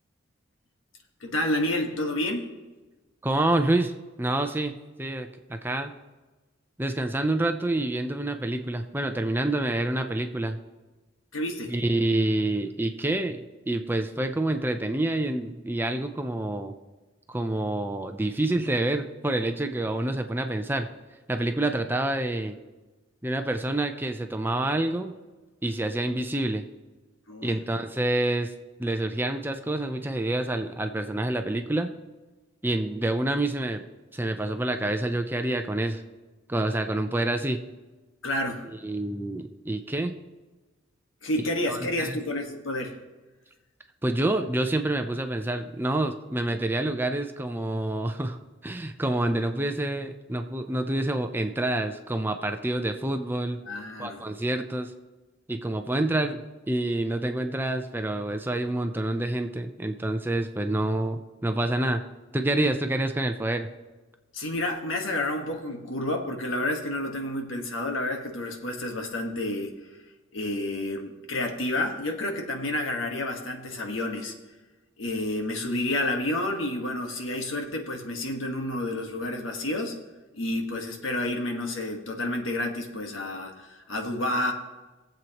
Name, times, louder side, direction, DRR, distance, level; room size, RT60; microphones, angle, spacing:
voice 1, 1.2-2.5 11.3-11.7 27.3-27.6 38.2-38.7 41.2-43.0 53.7-54.3 64.3-69.7 70.3-74.3 75.0-80.0 80.3-84.5, left 1 dB, 85° left, 3 dB, 1.5 m, -30 dB
voice 2, 3.2-3.9 4.2-4.7 5.0-5.9 6.8-10.6 11.7-16.7 17.3-20.9 21.3-22.6 23.2-25.2 25.6-26.7 27.4-28.5 28.8-31.9 32.6-33.9 34.1-36.0 36.5-37.6 38.8-40.2 41.4-42.2 44.0-48.4 48.6-53.6 54.0-54.9 55.5-62.0 62.3-63.7, right 1 dB, 10° right, 6 dB, 0.6 m, -27 dB
21.5 x 7.8 x 3.0 m, 1.2 s
head